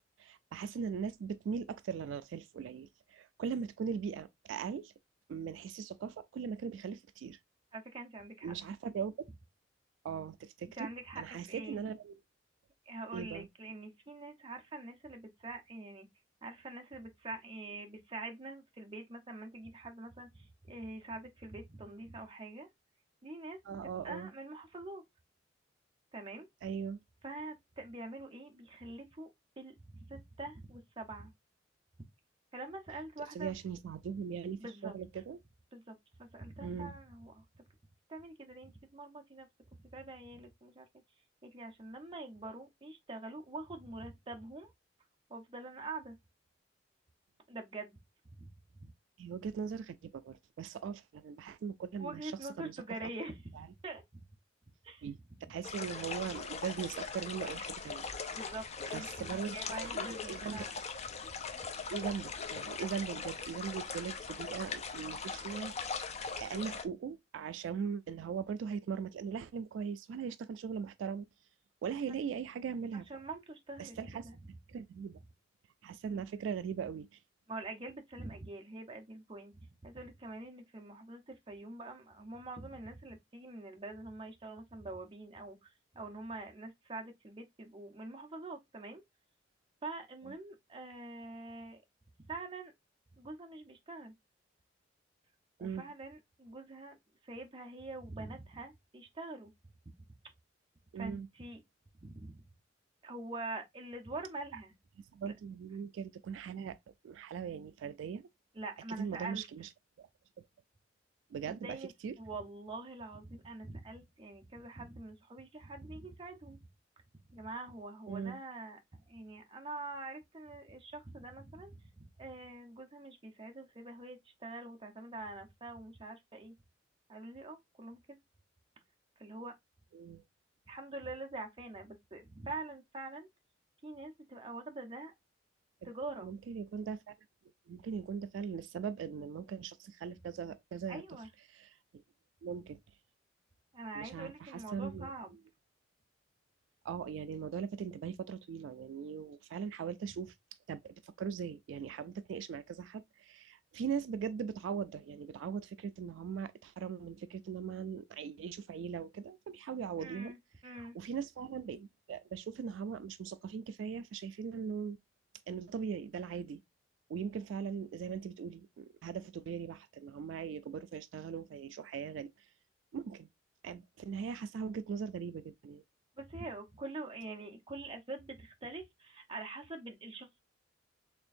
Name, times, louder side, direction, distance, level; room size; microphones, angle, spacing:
voice 1, 0.2-4.9 5.3-7.4 8.4-9.3 10.0-10.9 11.2-12.2 13.1-13.5 23.7-24.3 26.6-27.0 33.3-35.4 36.6-36.9 49.2-52.3 52.6-53.1 53.5-53.7 55.0-55.2 55.5-58.1 58.9-59.5 59.8-60.6 61.9-66.1 66.4-71.3 71.8-73.1 73.8-74.2 74.7-75.2 75.8-77.2 95.6-95.8 100.9-101.3 105.1-106.8 107.0-108.3 109.0-109.7 110.0-110.1 111.3-111.8 112.0-112.1 118.1-118.4 129.9-130.2 135.8-135.9 136.2-137.1 137.7-141.0 141.5-142.0 142.4-142.8 144.0-145.1 146.8-150.3 150.7-160.3 160.9-165.0 165.5-166.6 167.1-172.3 172.9-173.3 173.6-175.8, right 7 dB, 75° right, 0.3 m, -40 dB
voice 2, 7.7-8.5 10.8-11.8 12.9-16.1 16.4-22.7 23.2-25.0 26.1-26.5 27.2-29.3 29.6-31.3 32.5-33.6 34.6-34.9 35.7-37.6 38.1-39.5 39.8-40.9 41.4-44.7 45.3-46.2 47.5-48.0 48.4-48.5 48.8-48.9 52.0-54.3 54.8-55.1 55.4-55.6 58.3-60.7 72.9-74.5 76.1-76.2 77.5-89.0 89.8-91.8 92.2-92.7 93.1-94.1 95.6-97.0 97.2-99.5 100.9-101.6 102.0-102.4 103.0-104.7 105.2-105.3 108.5-109.5 111.5-111.9 112.2-116.6 117.3-118.8 119.1-126.5 127.1-128.0 129.2-129.5 130.7-133.3 133.8-135.1 135.8-136.3 140.9-141.3 143.7-145.4 160.0-160.4 160.6-161.0 176.2-180.4, right 2 dB, 30° right, 0.8 m, -45 dB
sound 1, 55.6-66.8, left 5 dB, 35° left, 0.5 m, -40 dB
4.4 x 3.4 x 2.5 m
head